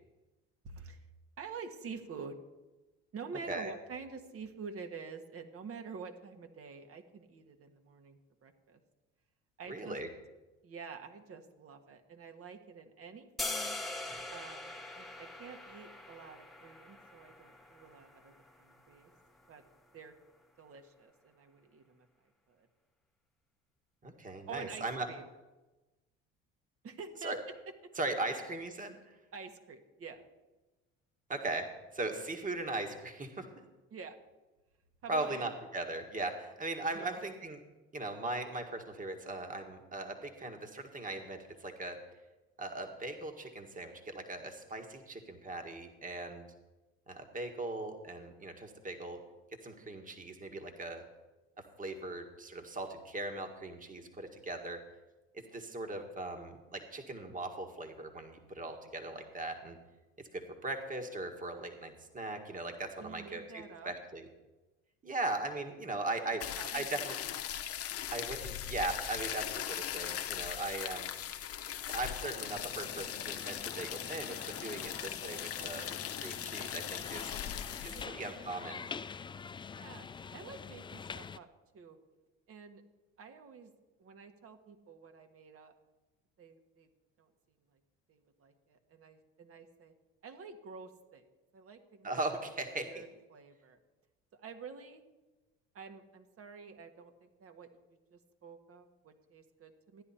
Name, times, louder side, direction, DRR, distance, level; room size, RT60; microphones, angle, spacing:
voice 1, 0.6-1.0 1.4-2.4 3.1-8.8 9.6-10.0 10.6-13.8 14.3-19.1 19.5-19.6 19.9-20.1 20.6-22.1 22.5-22.7 24.5-25.2 26.8-27.3 29.3-30.3 33.9-34.2 35.0-35.5 36.9-37.2 63.0-63.9 66.3-67.1 75.6-75.8 77.9-78.3 79.7-80.1 80.3-81.5 81.7-82.0 82.5-82.8 83.2-83.7 84.0-85.7 86.4-86.9 87.2-87.3 87.7-87.8 88.1-89.9 90.2-91.2 91.5-92.1 92.8-93.8 94.3-95.0 95.7-100.0, right 5 dB, 50° right, 6 dB, 1.6 m, -48 dB
voice 2, 9.7-10.1 24.0-25.1 27.2-27.4 28.0-29.2 31.3-33.5 35.1-37.6 37.9-42.0 42.6-46.5 47.1-49.2 49.6-51.0 51.8-54.8 55.3-59.8 60.2-64.3 65.0-66.4 66.7-67.2 68.1-71.1 71.9-75.9 76.2-77.3 77.8-78.8 92.0-93.0, right 2 dB, 25° right, 5 dB, 1.8 m, -39 dB
sound 1, 13.4-19.5, left 2 dB, ahead, 1.1 m, -43 dB
sound 2, 66.4-78.0, left 10 dB, 50° left, 0.9 m, -39 dB
sound 3, 72.5-81.4, left 6 dB, 15° left, 0.4 m, -46 dB
13.5 x 10.0 x 4.4 m, 1.1 s
supercardioid pair, 80°, 31 cm